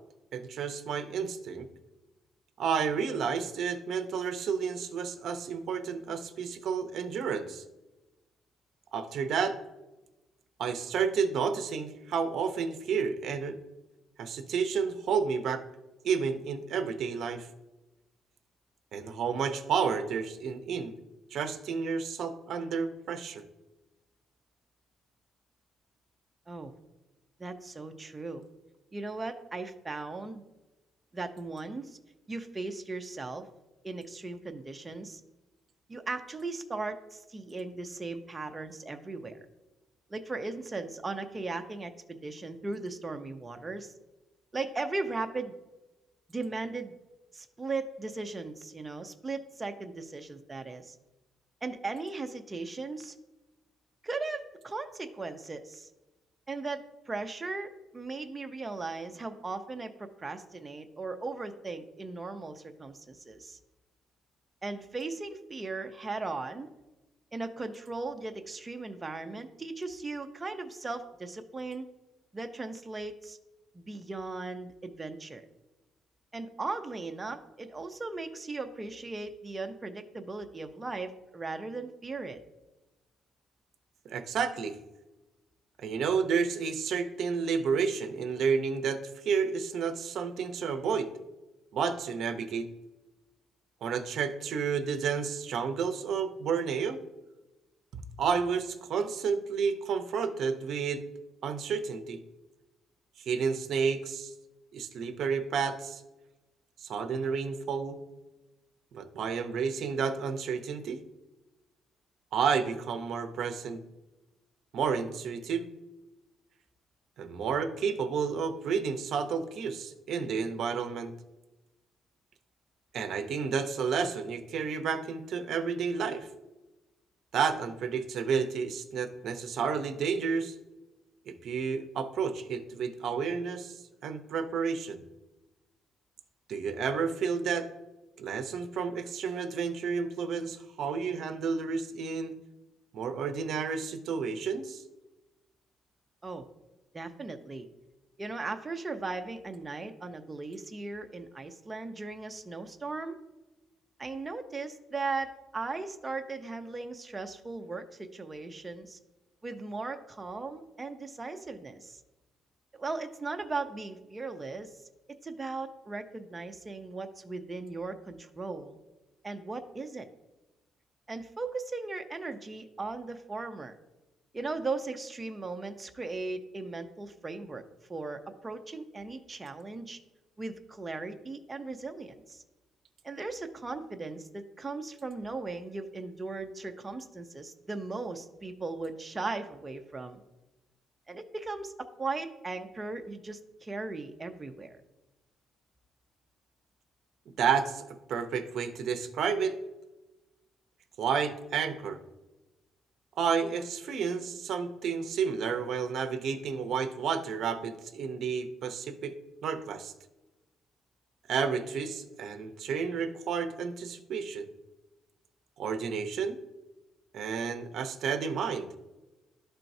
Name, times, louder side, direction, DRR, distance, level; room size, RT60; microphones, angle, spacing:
voice 1, 0.3-1.7 2.6-7.6 8.9-9.6 10.6-13.6 14.2-15.6 16.0-17.5 18.9-21.0 21.3-23.4 84.0-84.8 85.8-91.1 91.7-92.7 93.8-97.0 97.9-101.0 101.4-102.2 103.3-104.3 104.7-106.0 106.8-108.0 108.9-111.0 112.3-113.8 114.7-115.7 117.2-121.1 122.9-126.3 127.3-130.6 131.3-135.0 136.5-137.7 138.2-142.4 142.9-144.8 197.4-197.8 198.1-199.6 201.0-202.0 203.2-209.1 209.4-209.9 211.3-214.5 215.6-216.4 217.1-218.7, right 6 dB, 60° right, 8 dB, 0.7 m, -31 dB
voice 2, 27.4-28.4 28.9-30.5 31.1-32.0 32.3-33.5 33.8-35.2 35.9-39.4 40.1-43.9 44.5-45.5 46.3-47.0 47.3-51.0 51.6-53.1 54.0-55.9 56.5-63.6 64.6-66.7 67.3-71.9 72.3-73.4 73.7-75.5 76.3-82.4 146.2-146.4 146.9-147.7 148.2-153.2 154.0-159.0 159.4-162.0 162.7-164.8 165.2-168.8 169.2-170.1 171.1-173.7 174.3-177.6 177.9-180.0 180.4-182.4 183.0-190.2 191.1-194.8, right 3 dB, 20° right, 6 dB, 0.6 m, -37 dB
12.0 x 4.4 x 2.7 m, 1.1 s
cardioid pair, 135°, 0 cm